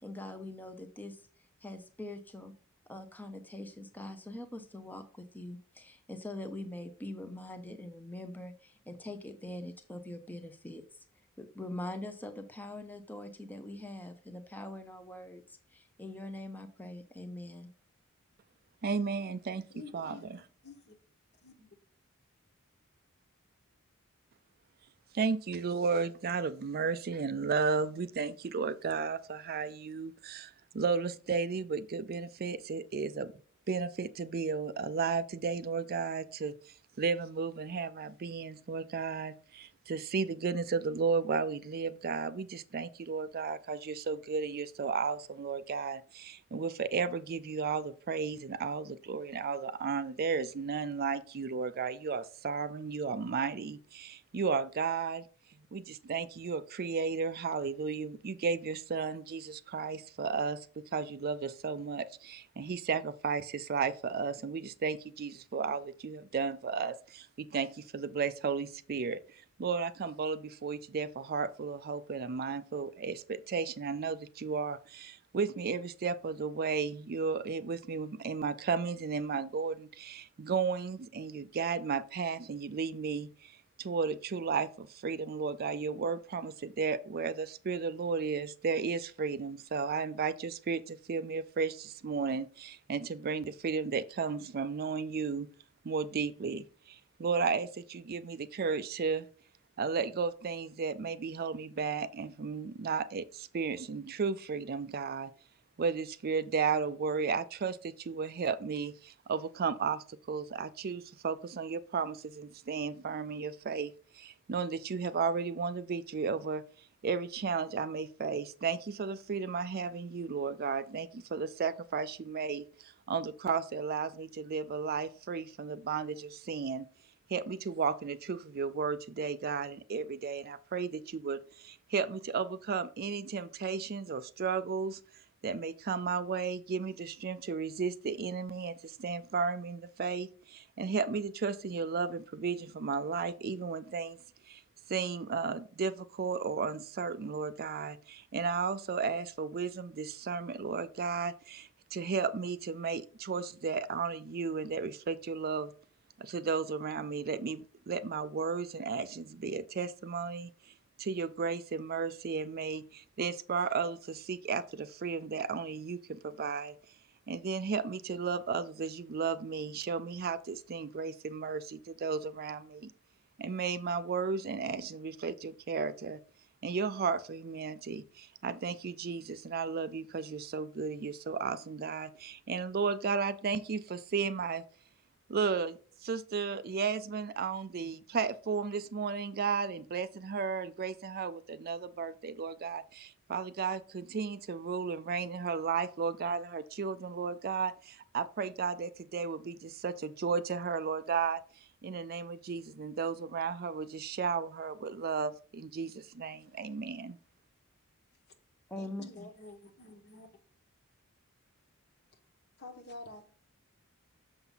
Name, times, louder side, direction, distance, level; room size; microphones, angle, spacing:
voice 1, 0.0-2.5 2.9-11.1 11.4-17.7 208.7-209.2, left 1 dB, 10° left, 0.7 m, -43 dB
voice 2, 18.8-19.6 19.9-20.4 25.1-33.3 33.7-36.5 37.0-55.2 55.7-95.5 95.8-99.3 99.8-105.3 105.8-116.6 117.0-126.9 127.3-135.0 135.4-144.2 144.5-144.6 144.9-155.7 156.2-160.5 161.0-166.7 167.3-172.9 173.4-176.2 176.6-184.6 185.3-201.4 201.8-207.2, right 5 dB, 45° right, 0.4 m, -34 dB
voice 3, 19.7-20.9 21.4-21.7 208.8-210.3 212.6-213.3, left 2 dB, 50° left, 1.4 m, -49 dB
7.0 x 5.7 x 3.9 m
head